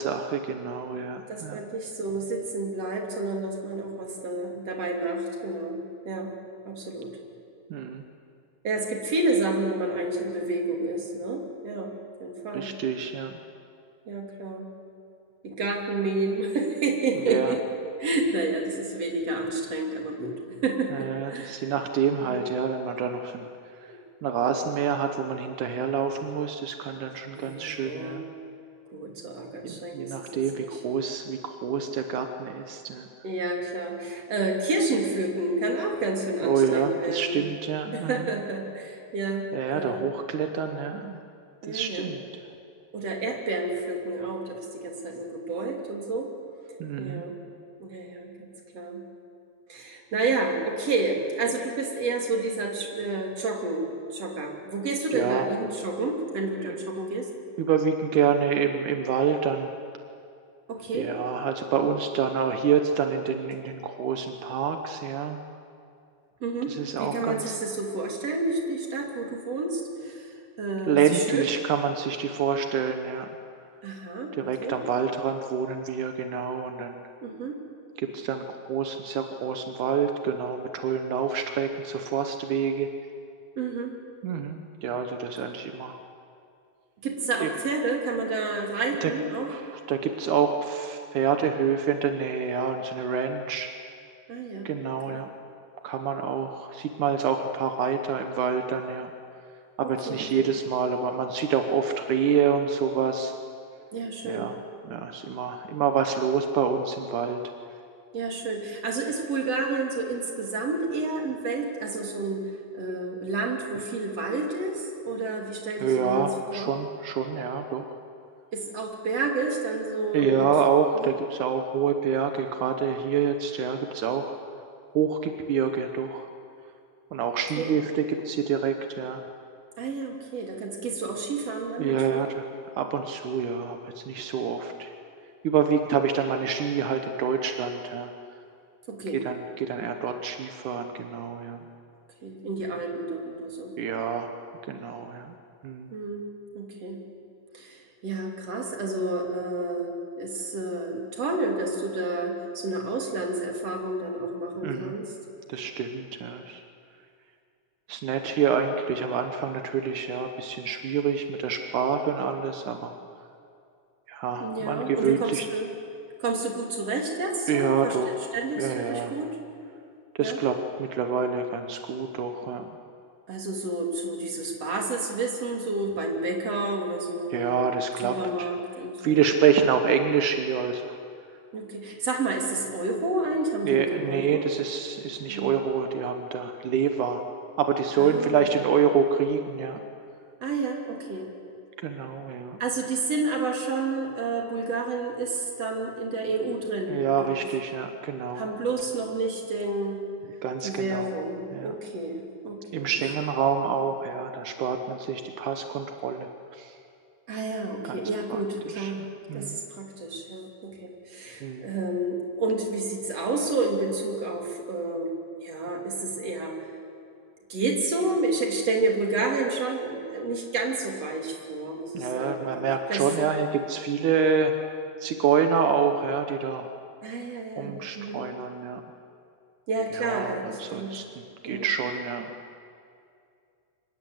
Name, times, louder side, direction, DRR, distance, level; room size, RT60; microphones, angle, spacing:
voice 1, 0.0-1.6 7.7-8.0 12.5-13.4 17.2-17.6 20.9-23.5 24.2-28.2 29.6-33.1 36.4-38.2 39.5-41.2 41.7-42.2 46.8-47.2 55.1-55.5 56.6-56.7 57.6-59.7 61.0-65.4 66.7-67.4 70.9-73.3 74.5-77.0 78.0-78.4 78.7-82.9 84.2-86.0 87.4-87.5 89.0-89.1 89.5-93.7 94.7-95.3 95.8-99.1 99.9-103.3 104.2-104.6 104.8-107.4 115.8-118.0 120.1-124.4 124.9-126.3 127.1-129.3 131.8-132.5 132.8-134.9 135.4-138.1 139.3-141.6 143.8-144.3 144.7-145.3 145.6-145.9 154.6-154.9 155.5-156.6 157.9-162.9 164.1-165.5 167.5-168.1 168.6-169.1 170.2-172.7 177.3-178.5 179.0-181.0 183.7-187.2 187.6-189.8 191.8-192.6 196.9-198.4 200.4-201.1 201.5-201.7 202.7-206.7 207.9-208.0 208.3-208.4 208.8-208.9 209.3-209.6 211.4-211.6 221.9-224.5 225.0-226.7 227.6-228.8 229.9-232.3, right 7 dB, 90° right, 6 dB, 2.6 m, -27 dB
voice 2, 1.3-6.3 6.7-7.2 8.6-12.0 12.2-12.7 14.1-14.7 15.4-17.6 18.0-21.6 22.2-22.4 23.9-24.0 27.3-28.2 28.9-30.8 33.2-37.4 37.9-40.1 41.6-42.1 42.9-46.3 47.0-47.4 47.8-48.5 48.7-49.0 49.7-57.3 60.7-61.1 66.4-66.7 67.0-71.5 73.8-74.8 77.2-77.6 83.6-83.9 87.0-89.5 94.3-94.7 95.1-95.2 99.8-100.5 103.9-104.5 108.1-116.7 118.5-120.5 121.0-121.2 127.6-127.7 129.8-132.3 138.9-139.2 142.2-143.8 145.9-146.2 146.5-147.0 147.5-155.1 164.4-165.7 166.2-169.3 170.2-170.4 173.3-177.6 178.0-179.2 181.5-184.4 185.3-185.5 188.0-188.5 190.4-191.3 192.6-197.5 198.3-200.0 200.6-203.1 207.3-209.1 209.3-215.1 215.4-216.6 217.5-222.6 222.9-223.3 227.0-228.3 229.7-231.0 231.4-231.7, right 3 dB, 55° right, 1 dB, 4.0 m, -30 dB
26.0 x 20.5 x 8.0 m, 2.4 s
omnidirectional pair, 3.4 m